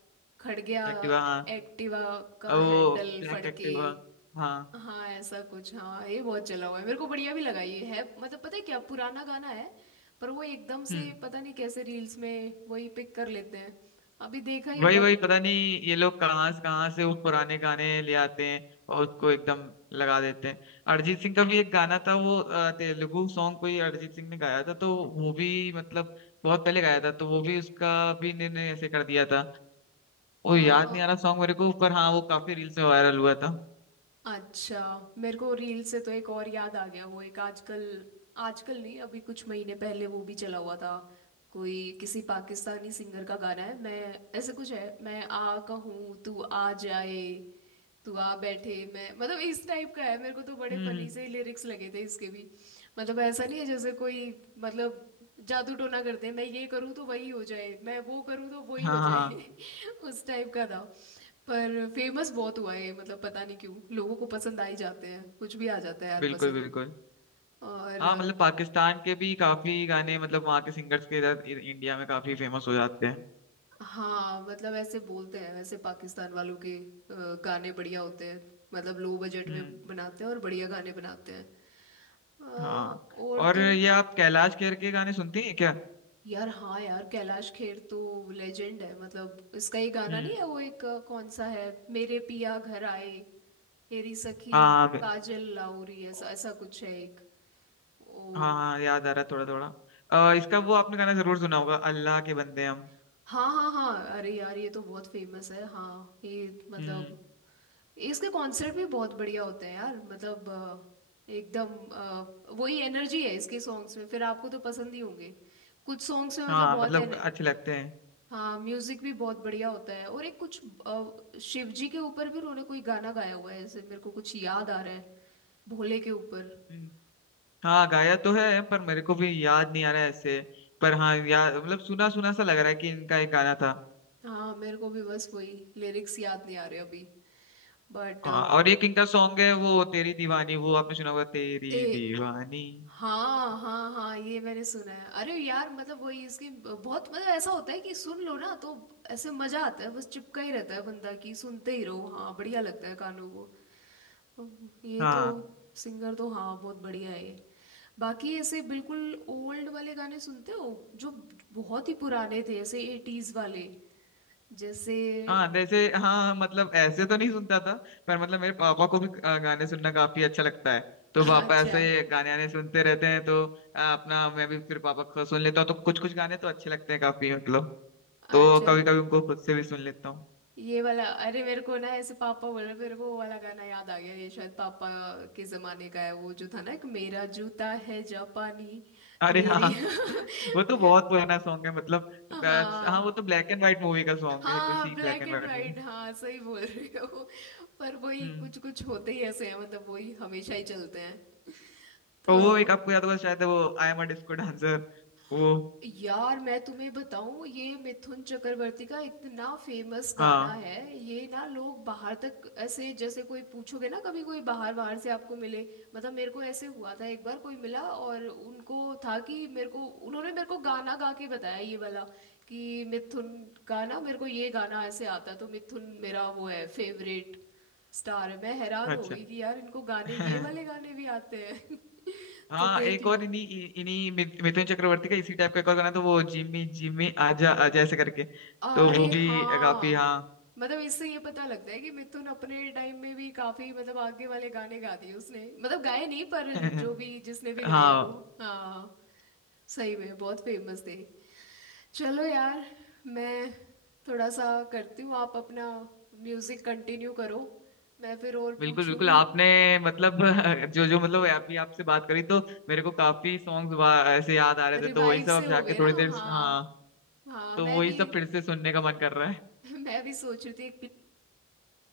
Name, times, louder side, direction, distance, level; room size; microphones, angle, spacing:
voice 1, 0.4-1.1 1.5-3.9 4.7-13.7 14.2-15.0 30.5-31.0 34.2-38.0 38.4-41.0 41.5-47.4 48.0-55.0 55.4-66.7 67.6-68.3 73.8-78.4 78.7-81.4 81.7-82.1 82.4-83.8 86.2-93.2 93.9-94.8 95.0-97.1 98.1-98.5 103.3-107.2 108.0-110.8 111.3-117.2 118.3-125.0 125.7-126.6 134.2-137.1 137.4-138.5 141.7-142.0 142.9-153.5 153.7-155.4 155.7-163.7 164.5-165.4 171.2-171.9 178.3-178.8 180.6-191.0 192.3-193.0 194.4-201.2 201.5-202.0 202.2-202.7 205.2-205.4 205.8-215.6 215.9-227.2 228.0-231.8 232.1-233.3 238.6-240.0 240.6-248.9 249.7-253.6 254.0-257.5 258.0-259.2 264.7-266.6 267.3-268.1 269.6-270.9, right 3 dB, 85° right, 1.6 m, -35 dB
voice 2, 1.0-1.4 2.5-3.3 3.6-4.0 4.3-4.7 10.9-11.1 14.8-18.6 18.9-20.6 20.9-26.1 26.4-29.5 30.4-33.6 50.7-51.1 58.8-59.3 66.2-66.9 68.0-73.2 79.5-79.7 82.6-83.0 83.4-85.8 90.1-90.3 94.5-95.0 98.3-99.7 100.1-102.9 106.8-107.1 116.5-117.9 126.7-126.9 127.6-130.4 130.8-133.8 138.2-142.8 155.0-155.3 165.3-167.8 168.1-170.8 171.1-173.5 173.7-177.7 178.3-180.2 189.2-189.7 190.5-192.0 192.4-195.7 198.2-198.4 202.3-204.8 205.3-205.6 210.2-210.5 228.9-229.0 230.1-230.5 232.5-238.5 238.8-240.2 246.5-246.9 247.6-248.1 258.6-262.4 262.7-266.7 267.6-269.4, left 5 dB, 85° left, 0.7 m, -25 dB
25.0 x 15.0 x 2.2 m
head